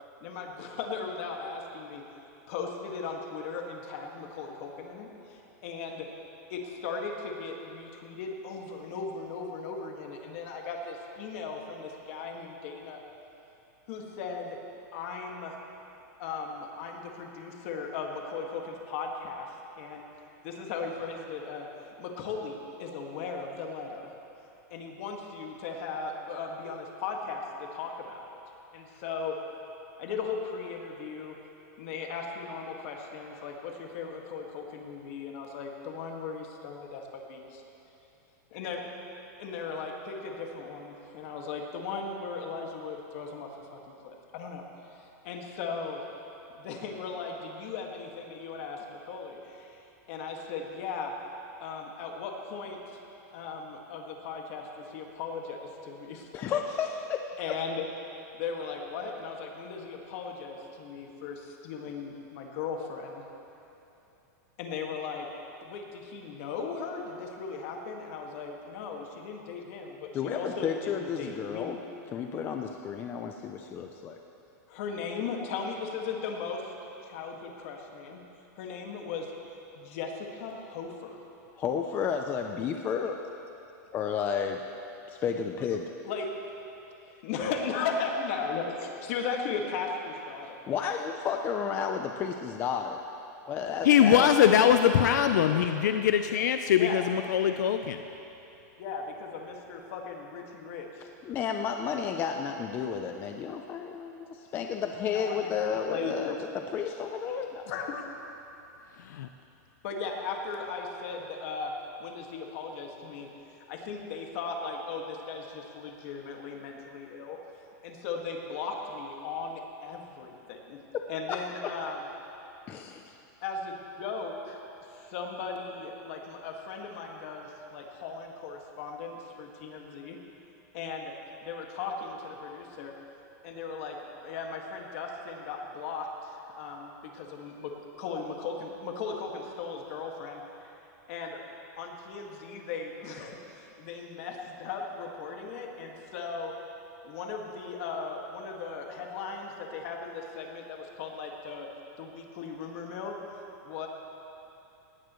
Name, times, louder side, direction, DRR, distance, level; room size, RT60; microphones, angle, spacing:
voice 1, 0.2-2.0 2.5-6.1 6.5-13.0 13.9-14.6 14.9-15.5 16.2-19.5 19.8-20.0 20.4-21.7 22.0-24.1 24.7-28.4 28.7-29.4 30.0-31.3 31.8-37.6 38.5-38.8 39.4-44.6 45.2-46.0 46.6-49.8 50.1-51.1 51.6-53.0 53.3-56.6 57.4-57.8 58.3-63.2 64.6-65.3 65.6-71.8 74.7-76.6 77.0-78.2 78.6-79.3 79.7-81.2 86.0-86.3 87.2-90.6 94.4-94.5 96.7-97.0 98.8-101.1 105.1-105.5 105.9-106.3 107.7-108.1 109.8-111.7 112.0-113.3 113.7-117.4 117.8-120.8 121.1-122.0 123.4-130.2 130.7-131.1 131.4-132.9 133.4-137.7 138.0-140.7 141.1-141.4 141.8-146.5 147.0-151.7 152.0-153.1 153.6-153.9, left 5 dB, 50° left, 1 dB, 1.9 m, -37 dB
voice 2, 56.3-57.6 70.1-71.8 72.1-74.2 81.6-83.1 83.9-84.6 85.1-85.9 90.7-93.0 93.5-94.3 101.2-107.6 121.3-121.4 122.7-123.1, left 7 dB, 20° left, 4 dB, 0.5 m, -32 dB
voice 3, 93.8-98.0 109.0-109.3, left 9 dB, 75° left, 8 dB, 0.6 m, -22 dB
18.0 x 17.0 x 3.1 m, 2.9 s
supercardioid pair, 160°, 10 cm